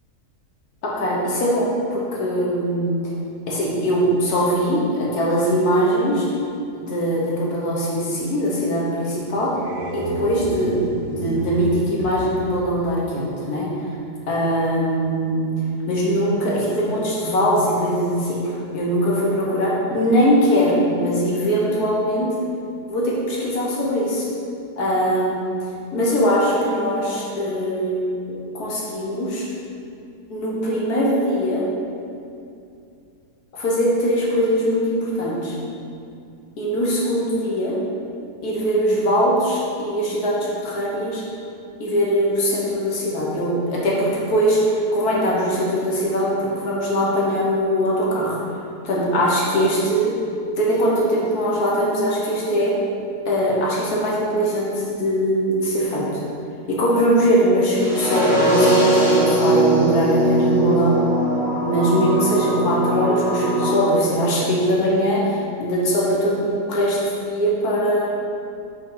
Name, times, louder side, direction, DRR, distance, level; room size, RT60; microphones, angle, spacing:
voice 1, 0.8-3.0 3.5-6.3 6.7-9.6 9.9-10.8 11.2-13.7 14.3-15.5 15.9-22.3 22.9-24.3 24.8-25.6 25.9-29.4 30.3-31.7 33.5-35.5 36.6-37.8 38.4-41.2 41.8-48.4 48.8-50.1 50.6-52.7 53.3-56.1 56.7-61.0 61.6-68.1, equal, 75° left, -4 dB, 1.5 m, -21 dB
sound 1, 9.4-13.6, right 1 dB, 60° right, 0.8 m, -30 dB
sound 2, 57.8-63.8, right 1 dB, 10° right, 1.4 m, -20 dB
6.2 x 4.1 x 3.8 m, 2.5 s
omnidirectional pair, 1.7 m